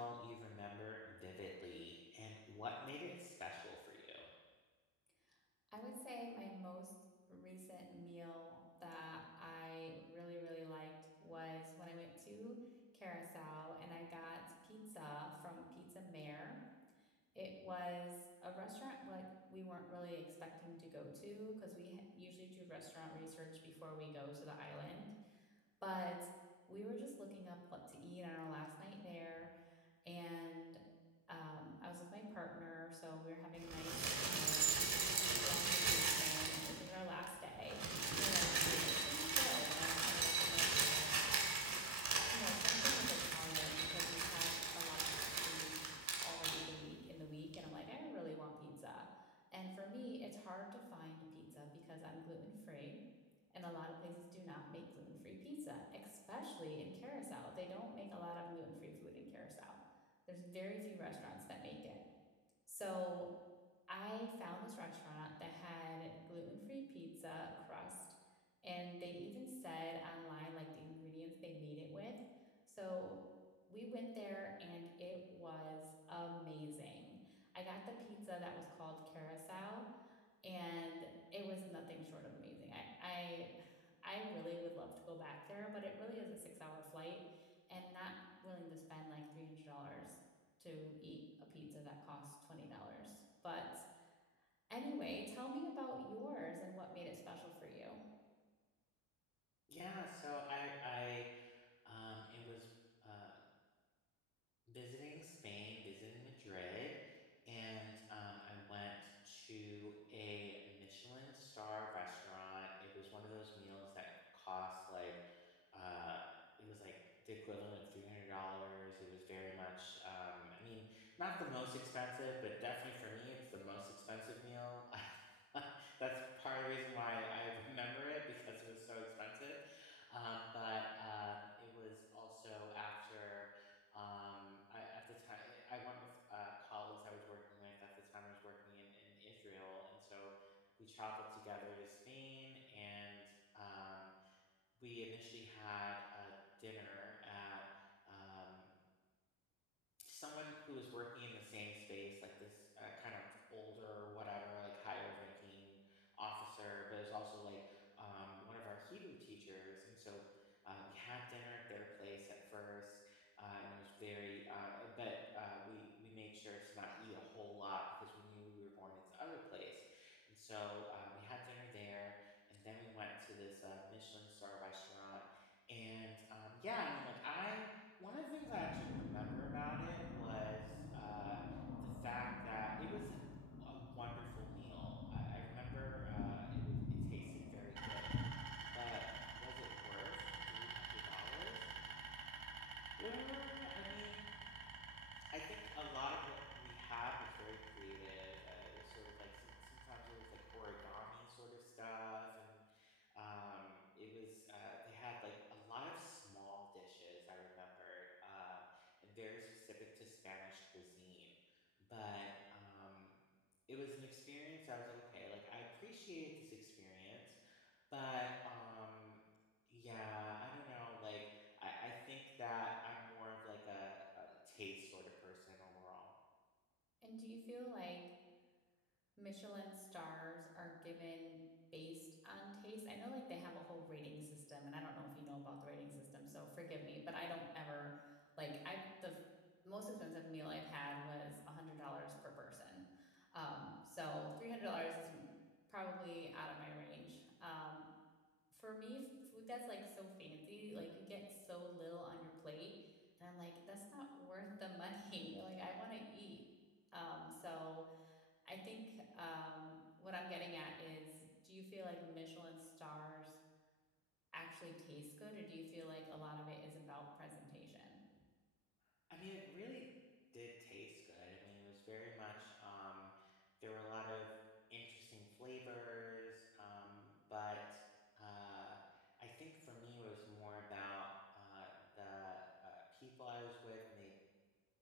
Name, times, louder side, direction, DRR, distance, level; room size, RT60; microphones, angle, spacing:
voice 1, 0.0-4.3 99.7-102.7 103.0-103.4 104.7-116.3 116.6-116.9 117.2-137.7 138.1-143.2 143.5-144.4 144.8-146.3 146.6-148.7 150.1-153.2 153.5-183.2 183.6-188.4 188.7-189.0 189.3-190.2 190.5-192.0 193.0-194.3 195.3-200.3 200.5-211.6 211.9-213.1 213.7-219.2 219.7-226.1 269.1-269.8 270.3-274.3 274.7-277.8 278.2-284.1, left 3 dB, 15° left, -5 dB, 2.4 m, -52 dB
voice 2, 5.7-6.9 7.3-10.9 11.2-12.6 12.9-16.6 17.3-18.2 18.4-25.5 25.8-26.3 26.7-30.8 31.3-34.8 35.2-41.2 42.3-45.8 46.2-53.0 53.5-59.8 60.3-62.0 62.7-63.3 63.9-67.9 68.6-72.2 72.7-73.2 73.7-88.1 88.4-90.1 90.6-93.9 94.7-98.0 227.0-228.0 229.2-231.4 231.7-239.2 239.6-245.3 245.7-247.9 248.5-249.1 249.3-252.7 253.2-256.4 256.9-261.1 261.4-263.4 264.3-268.0, left 1 dB, ahead, -2 dB, 5.6 m, -51 dB
sound 1, 33.6-36.9 37.2-37.3 37.6-46.6 47.5-47.6, right 4 dB, 40° right, 3.1 m, -39 dB
sound 2, 178.4-189.3, left 4 dB, 40° left, 2.2 m, -48 dB
sound 3, 187.7-201.0, right 5 dB, 65° right, 2.9 m, -52 dB
18.5 x 9.2 x 6.9 m, 1.4 s
cardioid pair, 110°, 40 cm